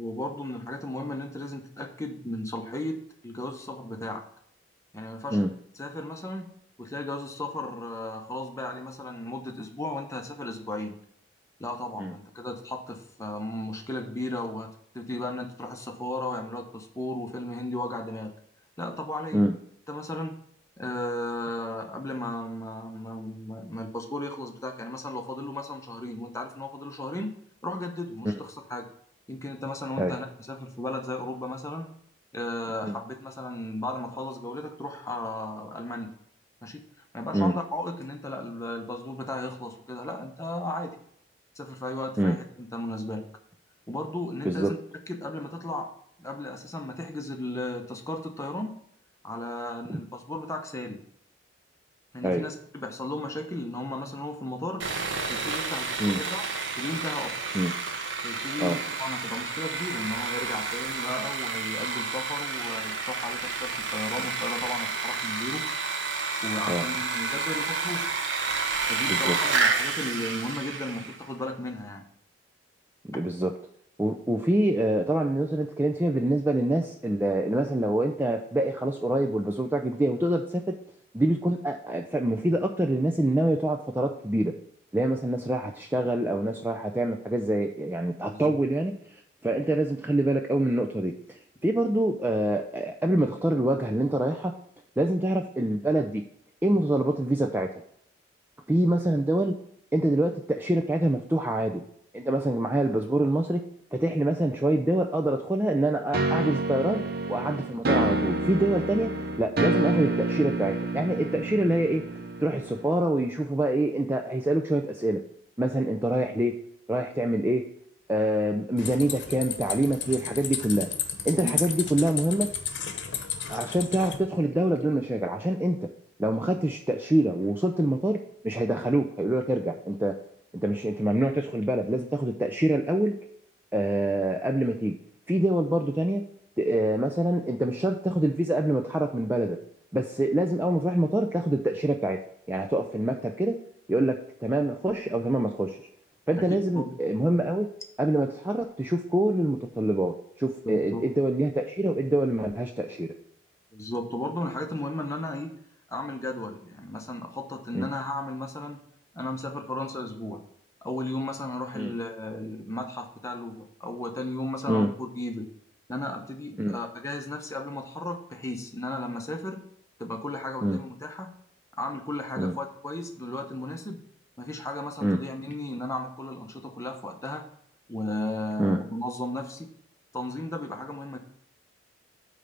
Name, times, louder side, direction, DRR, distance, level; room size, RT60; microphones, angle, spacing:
voice 1, 0.0-3.0 3.2-4.2 4.9-5.5 5.8-6.5 6.8-10.9 11.6-18.3 18.8-19.4 19.9-20.4 20.8-27.3 27.6-28.9 29.3-31.9 32.3-36.1 36.6-36.8 37.1-41.0 41.5-43.3 43.9-44.8 45.1-45.9 46.2-48.7 49.2-51.0 52.1-54.8 55.3-56.4 56.8-57.4 58.2-65.7 66.4-68.1 68.9-72.0 88.3-88.5 121.4-121.5 146.4-146.5 146.7-146.9 150.6-151.0 153.7-155.6 155.9-158.8 159.1-160.4 160.8-165.5 165.9-169.6 170.0-171.3 171.8-174.0 174.4-177.5 177.9-179.7 180.1-181.2, left 1 dB, 15° left, 4 dB, 0.9 m, -35 dB
Sawing, 54.8-71.2, right 4 dB, 85° right, 1.1 m, -30 dB
voice 2, 73.0-73.5 74.0-80.8 81.1-84.5 84.9-91.1 91.6-94.5 95.0-96.2 96.6-97.7 98.7-99.6 99.9-101.8 102.1-103.6 103.9-109.1 109.4-112.0 112.4-115.2 115.6-116.6 116.9-117.6 118.1-120.9 121.2-122.5 123.5-125.8 126.2-128.2 128.4-130.1 130.6-133.2 133.7-134.9 135.3-136.2 136.6-139.6 139.9-142.2 142.5-143.6 143.9-145.8 146.3-147.7 148.0-153.1 157.7-157.8 161.7-161.9 164.7-164.9 166.6-166.8 170.6-170.8 172.4-172.5 175.0-175.2 178.6-178.8, right 1 dB, 10° right, 4 dB, 0.4 m, -26 dB
sound 1, 106.1-113.0, right 2 dB, 55° right, 0.8 m, -28 dB
sound 2, 118.8-124.2, left 8 dB, 75° left, 1.0 m, -33 dB
8.8 x 3.3 x 6.6 m, 0.70 s
head